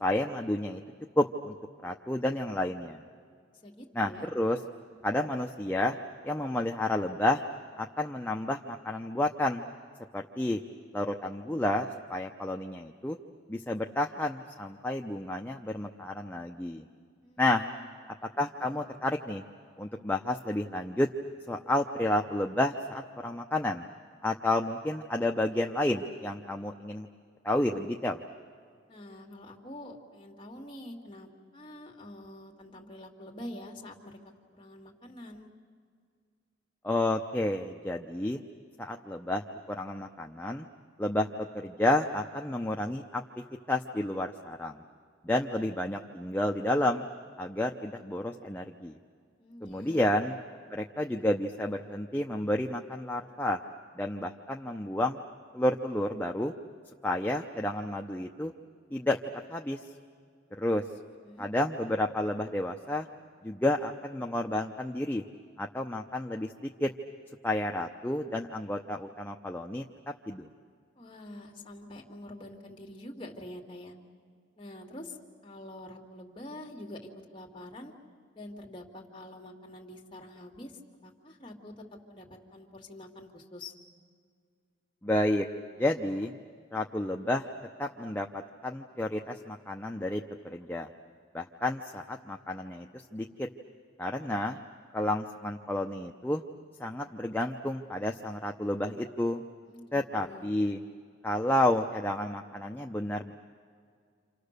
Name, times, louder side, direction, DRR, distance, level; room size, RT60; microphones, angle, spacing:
voice 1, 0.0-0.8 1.2-1.5 1.8-3.0 3.9-4.6 5.0-6.0 6.2-7.4 7.8-9.6 10.1-10.6 10.9-13.2 13.5-16.8 17.4-17.6 18.4-19.4 19.8-21.1 21.5-23.8 24.2-27.1 27.4-28.2 36.8-38.4 38.8-40.7 41.0-43.2 43.7-44.8 45.2-47.0 47.4-49.0 49.6-50.4 50.7-53.6 54.0-55.2 55.5-56.5 57.0-58.5 58.9-59.2 59.5-59.8 60.6-60.8 61.4-63.1 63.4-65.2 65.6-66.9 67.4-70.5 85.0-85.5 85.8-86.3 86.7-87.5 87.8-90.9 91.3-92.9 93.1-93.5 94.0-94.6 94.9-96.4 96.8-99.4 99.9-100.8 101.2-103.3, left 1 dB, 10° left, 1 dB, 0.7 m, -30 dB
voice 2, 3.6-4.3 17.2-17.8 18.6-18.8 28.9-34.2 34.5-35.5 49.4-50.0 61.1-61.5 71.0-73.9 74.6-75.2 75.4-77.9 78.3-80.7 81.0-83.7 99.6-100.5, left 1 dB, 25° left, 0 dB, 2.4 m, -46 dB
29.5 x 27.5 x 6.7 m, 2.1 s
head